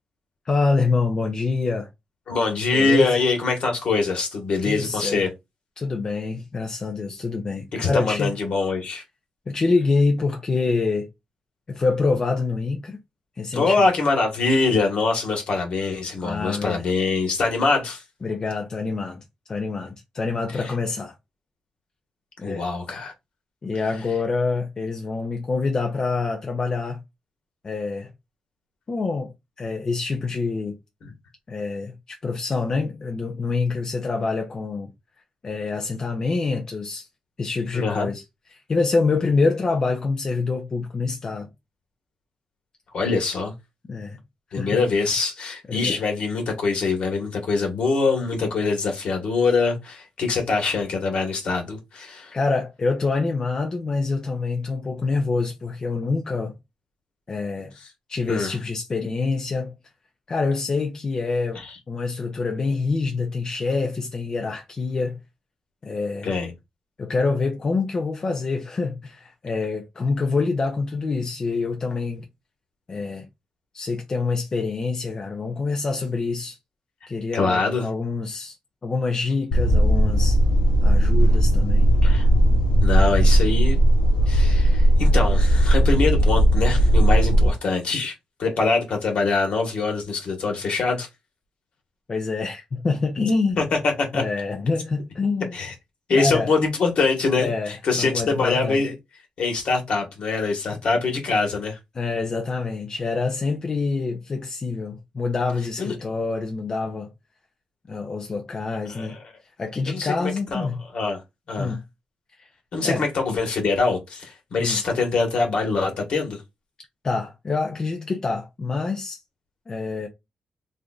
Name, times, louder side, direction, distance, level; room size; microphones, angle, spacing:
voice 1, 0.4-1.9 2.7-3.1 4.6-5.2 5.8-8.3 9.5-11.1 11.7-13.0 13.4-13.9 16.2-16.8 18.2-19.2 19.5-21.1 22.4-22.7 23.6-27.0 27.6-28.1 28.9-29.3 29.6-30.8 31.5-34.9 35.4-37.1 37.4-38.2 38.7-41.5 43.9-44.2 44.6-44.8 45.7-46.0 52.3-56.6 57.3-57.7 58.1-59.7 60.3-61.6 61.9-65.2 65.8-66.3 67.0-72.3 72.9-73.3 73.7-76.6 77.1-78.6 78.8-80.4 80.8-81.9 92.1-93.6 94.1-95.5 96.1-96.5 97.4-98.8 102.0-107.1 107.9-109.2 109.6-110.8 111.6-111.8 112.4-112.5 112.8-113.1 114.6-114.8 117.0-119.2 119.7-120.1, left 4 dB, 30° left, 0.5 m, -26 dB
voice 2, 2.3-5.3 7.7-9.0 13.5-18.0 20.5-20.7 22.4-23.1 31.0-31.1 37.7-38.1 42.9-43.5 44.5-52.3 57.7-57.9 58.3-58.5 61.5-61.8 66.2-66.5 77.3-77.9 82.0-82.3 82.8-83.8 84.3-91.1 93.6-94.2 95.5-95.7 96.1-98.9 99.4-101.8 105.8-105.9 108.9-109.2 109.9-111.2 111.5-111.8 112.7-116.4, left 4 dB, 60° left, 1.3 m, -24 dB
sound 1, 79.5-87.5, right 1 dB, 85° left, 0.7 m, -17 dB
3.8 x 3.3 x 2.4 m
wide cardioid pair, 165°, 2 cm